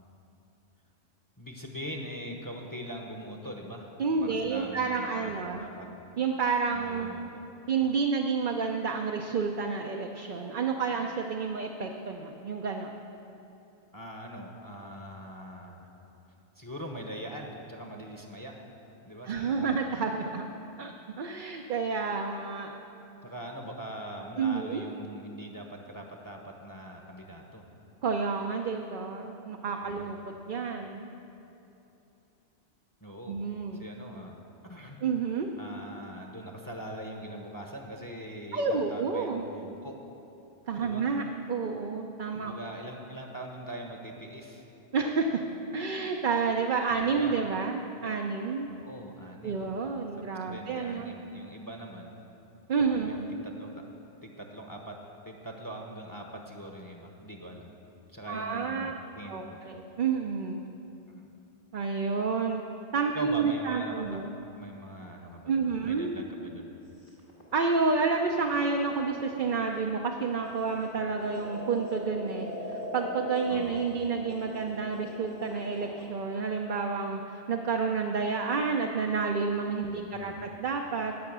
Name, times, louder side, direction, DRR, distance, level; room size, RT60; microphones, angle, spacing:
voice 1, 1.4-5.3 5.6-5.9 6.7-7.4 13.9-15.9 16.6-18.5 19.0-19.7 23.2-27.6 29.8-30.0 33.0-33.4 33.7-34.4 34.6-35.0 35.6-40.0 40.8-41.1 42.4-44.6 46.9-47.4 48.7-49.6 50.4-52.1 52.8-53.8 54.2-55.0 55.2-57.7 58.1-59.6 61.1-61.2 63.1-64.3 64.6-66.7 73.5-73.9 79.9-80.4, right 1 dB, 20° left, 2 dB, 0.9 m, -42 dB
voice 2, 4.0-5.7 6.2-7.1 7.7-12.9 19.3-20.4 20.8-22.7 24.4-24.8 28.0-30.2 30.5-31.1 33.3-33.9 35.0-35.5 38.5-39.4 40.7-42.5 44.9-45.4 45.7-48.7 49.4-51.1 52.7-53.3 58.3-59.0 59.3-60.8 61.7-62.6 62.9-64.3 65.5-66.2 67.5-81.1, right 5 dB, 50° right, 2 dB, 0.8 m, -30 dB
sound 1, 67.1-76.0, left 1 dB, 80° left, 2.8 m, -40 dB
17.5 x 5.8 x 7.3 m, 2.9 s
omnidirectional pair, 1.2 m